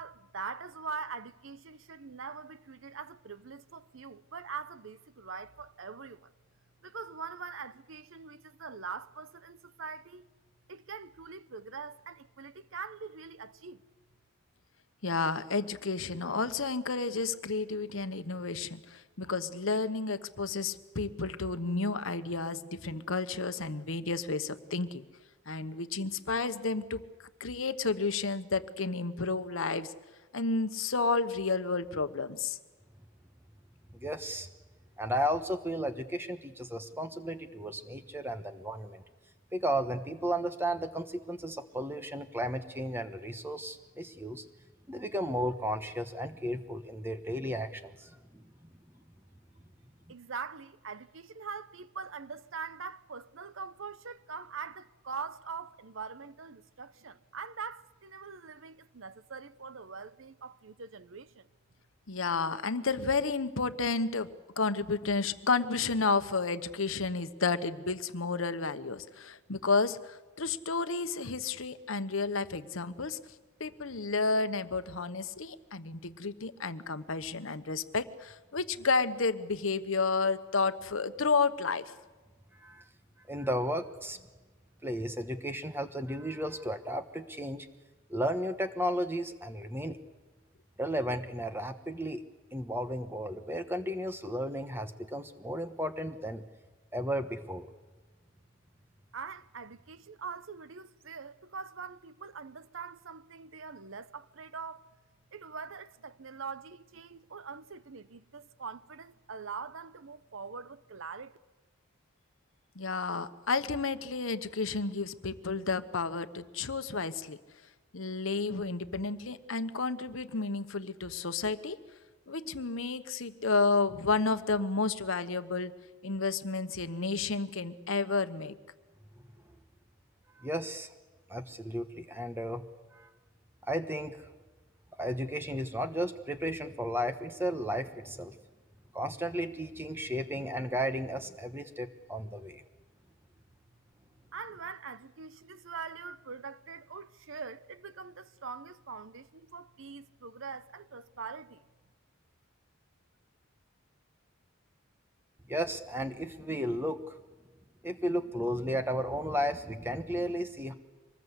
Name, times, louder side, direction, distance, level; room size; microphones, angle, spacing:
voice 1, 0.0-6.3 6.8-10.3 10.7-13.8 50.1-61.5 99.1-104.9 105.3-111.4 144.3-151.7, right 5 dB, 70° right, 0.8 m, -43 dB
voice 2, 15.0-25.0 25.5-27.0 27.4-29.9 30.3-32.6 62.1-64.3 64.6-73.2 73.6-81.8 112.7-117.4 117.9-121.8 122.3-125.7 126.0-128.5, left 4 dB, 80° left, 1.1 m, -31 dB
voice 3, 33.9-34.5 35.0-39.0 39.5-44.4 44.9-48.7 82.6-82.8 83.3-84.2 84.8-87.7 88.1-90.0 90.8-92.2 92.5-96.4 96.9-97.7 130.3-130.9 131.3-132.6 132.9-133.1 133.6-134.3 135.0-138.4 138.9-142.6 155.5-157.2 157.8-160.7, equal, 10° right, 1.2 m, -34 dB
25.0 x 20.0 x 8.2 m
head